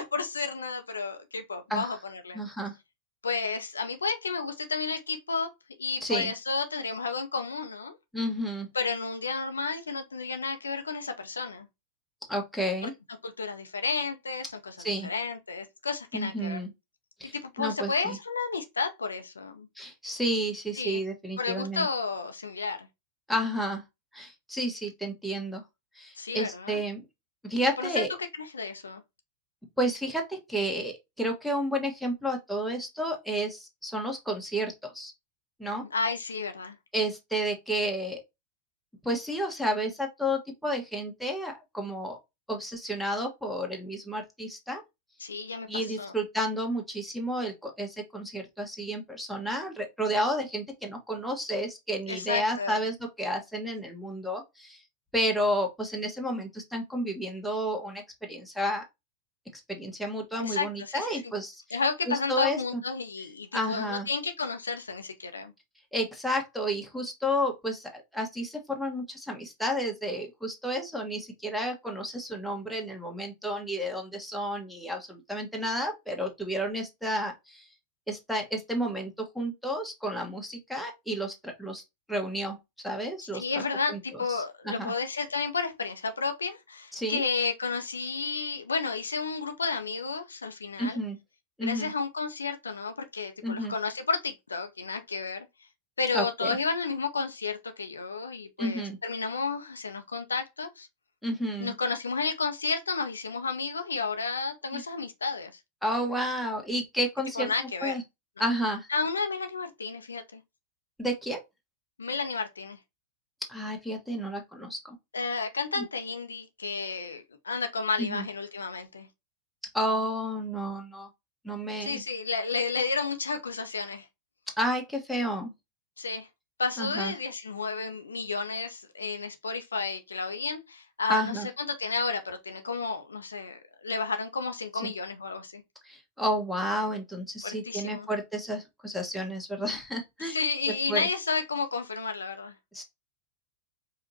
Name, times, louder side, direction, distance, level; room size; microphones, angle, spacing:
voice 1, 0.0-2.4 3.2-5.5 5.8-8.0 8.7-11.7 13.2-16.6 17.2-19.7 20.8-21.0 21.4-22.9 26.2-26.8 27.8-28.0 28.5-29.0 35.9-36.8 45.2-46.1 52.1-52.8 60.4-61.2 61.7-65.5 83.3-91.0 91.6-95.5 96.0-100.9 101.6-105.6 107.4-107.9 108.9-110.4 112.0-112.8 115.1-119.1 121.8-124.1 126.0-126.3 126.6-135.6 137.4-138.1 140.2-142.6, left 4 dB, 75° left, 0.6 m, -32 dB
voice 2, 2.3-2.8 6.0-6.3 8.1-8.7 12.3-12.9 14.8-15.1 16.1-16.7 17.2-18.2 19.8-21.9 23.3-23.8 24.1-25.6 25.9-27.0 27.4-28.1 29.8-35.1 35.6-35.8 36.9-38.2 39.0-42.2 42.5-44.8 45.7-54.8 55.1-58.8 59.5-61.8 62.1-62.8 63.5-64.1 65.9-77.7 78.1-81.8 82.1-82.6 82.8-83.6 83.9-84.0 84.3-84.9 86.9-87.2 90.8-91.2 91.6-91.9 93.4-93.7 96.1-96.6 98.6-99.0 101.2-101.7 104.7-104.8 105.8-107.5 107.8-108.0 108.4-108.9 111.0-111.4 113.5-115.0 115.8-115.9 118.0-118.3 119.7-121.1 121.4-122.0 124.6-125.5 126.8-127.1 131.1-131.5 134.8-134.9 135.8-140.4 140.9-141.1 142.7-142.8, equal, ahead, 1.2 m, -31 dB
4.9 x 2.9 x 2.7 m
figure-of-eight pair, 90°, 0 cm